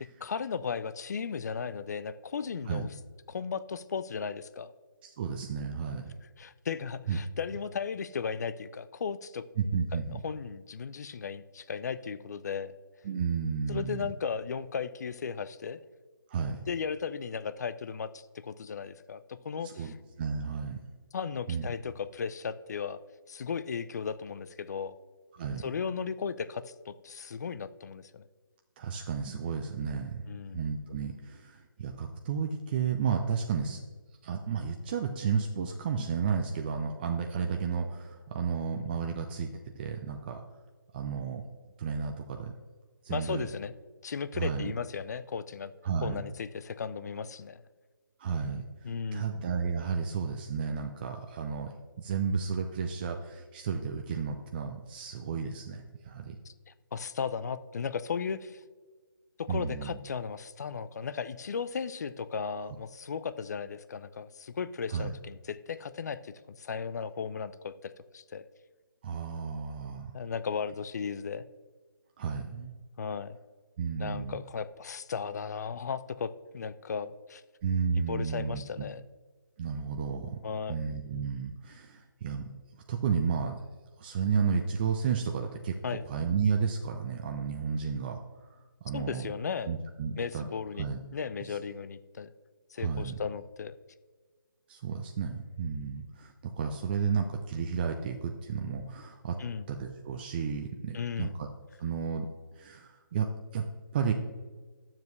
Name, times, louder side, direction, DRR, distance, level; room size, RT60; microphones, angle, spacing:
voice 1, 0.0-2.9 3.3-4.7 6.4-9.5 9.9-12.7 13.7-15.8 16.7-19.9 21.1-23.0 23.3-24.9 25.6-28.3 30.3-30.6 43.1-43.7 44.0-45.7 46.0-47.6 48.8-49.3 56.4-58.6 59.4-68.4 70.1-71.5 73.0-73.4 74.0-77.4 78.1-79.0 80.4-80.8 85.8-86.0 88.9-89.7 90.2-90.9 91.1-92.3 92.7-93.8 99.4-99.6 100.9-101.3, left 6 dB, 50° left, 14 dB, 0.5 m, -36 dB
voice 2, 5.0-6.1 7.1-7.2 9.6-10.2 13.0-14.1 16.3-16.6 19.6-20.8 21.5-21.7 25.3-25.6 28.8-30.2 30.5-33.8 34.2-40.4 40.9-41.4 41.8-42.5 43.0-43.5 44.3-44.7 45.8-46.2 48.2-51.7 52.0-56.4 59.5-60.0 64.9-65.1 69.0-70.1 72.2-72.7 73.8-74.4 77.6-78.6 79.6-80.4 80.7-82.4 82.7-83.6 84.0-85.8 86.1-88.2 88.5-89.3 89.7-90.5 90.8-91.0 91.4-91.6 92.8-93.2 94.7-99.4 99.7-101.5 101.8-103.6 103.9-104.1, right 6 dB, 25° right, 4 dB, 0.5 m, -32 dB
11.5 x 7.4 x 3.2 m, 1.4 s
figure-of-eight pair, 150°, 12 cm